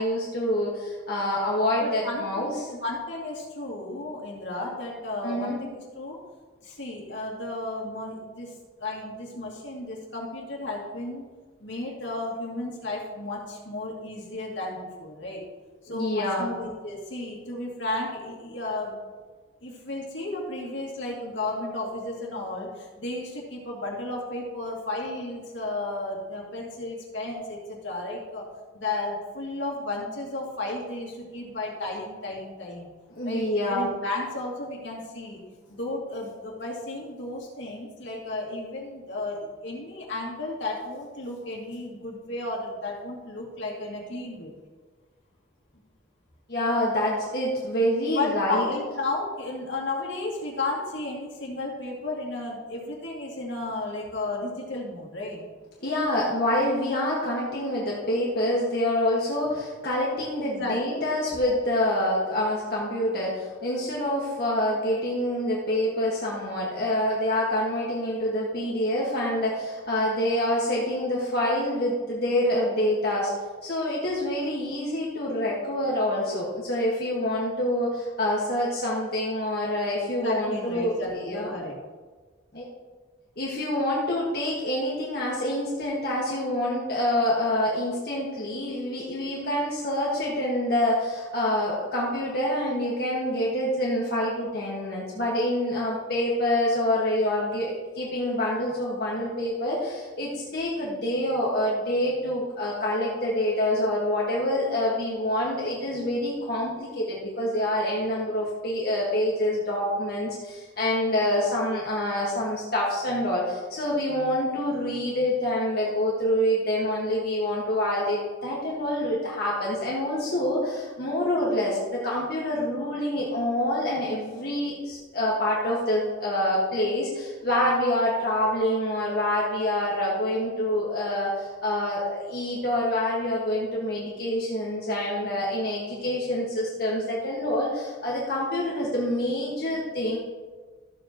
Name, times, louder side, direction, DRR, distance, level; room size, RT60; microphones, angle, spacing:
voice 1, 0.0-2.7 5.2-5.6 15.9-16.5 33.1-33.9 46.5-48.7 55.8-73.3 73.6-81.5 82.5-82.7 83.4-140.2, left 1 dB, 55° left, -5 dB, 1.7 m, -26 dB
voice 2, 1.8-6.2 6.6-8.5 8.8-11.3 11.6-15.4 15.8-19.0 19.6-28.5 28.7-32.9 33.2-35.4 35.7-44.5 48.2-55.4 60.4-61.0 80.2-81.8, left 2 dB, 75° left, -3 dB, 2.5 m, -33 dB
14.0 x 7.6 x 3.0 m, 1.4 s
head